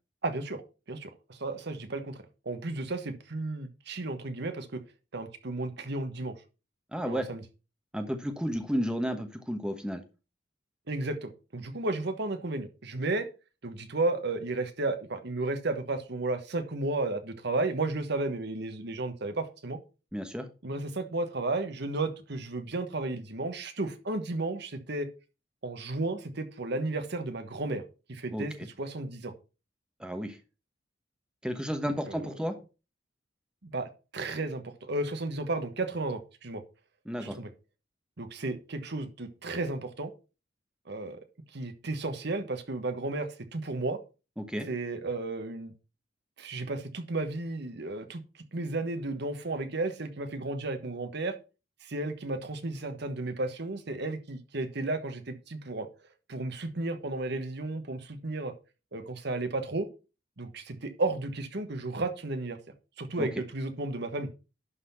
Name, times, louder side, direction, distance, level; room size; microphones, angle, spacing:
voice 1, 0.2-0.6 0.9-4.8 5.1-6.4 7.1-7.4 10.9-13.3 13.6-19.8 20.6-25.1 25.6-27.8 28.1-29.3 32.1-32.2 33.6-36.6 37.2-37.5 38.2-40.1 40.9-41.2 41.5-44.0 44.7-45.7 46.4-48.2 48.5-51.4 51.8-55.9 56.3-58.5 58.9-59.9 60.4-62.6 63.0-64.3, right 2 dB, 60° right, 1.3 m, -33 dB
voice 2, 6.9-7.3 7.9-10.0 20.1-20.5 28.3-28.7 30.0-30.4 31.4-32.6 37.1-37.4 44.4-44.7 63.2-63.3, equal, 5° right, 1.1 m, -32 dB
11.5 x 4.2 x 5.6 m
head